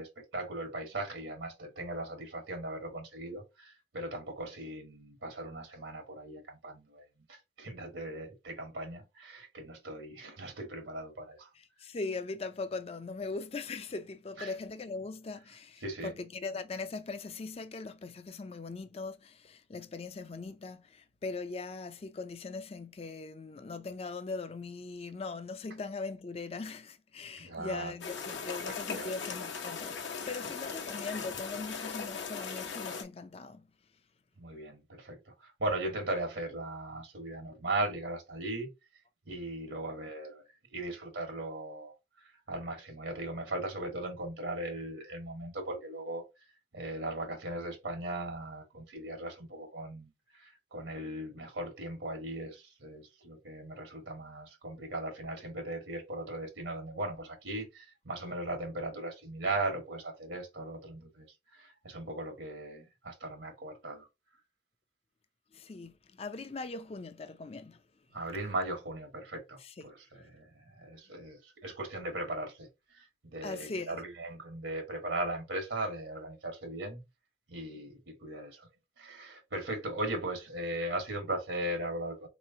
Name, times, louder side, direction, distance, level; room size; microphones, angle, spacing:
voice 1, 0.0-11.5 14.4-14.5 15.8-16.1 27.4-27.9 28.6-29.1 34.4-38.7 39.3-40.4 40.7-46.2 46.7-61.3 61.5-64.1 68.1-77.0 77.5-78.7 79.0-82.3, right 1 dB, 80° right, 1.2 m, -38 dB
voice 2, 11.5-33.7 65.5-67.8 69.6-70.3 73.4-74.0 77.7-77.8, left 3 dB, 30° left, 0.4 m, -40 dB
sound 1, 28.0-33.0, left 5 dB, 75° left, 0.9 m, -39 dB
4.0 x 3.0 x 2.6 m
head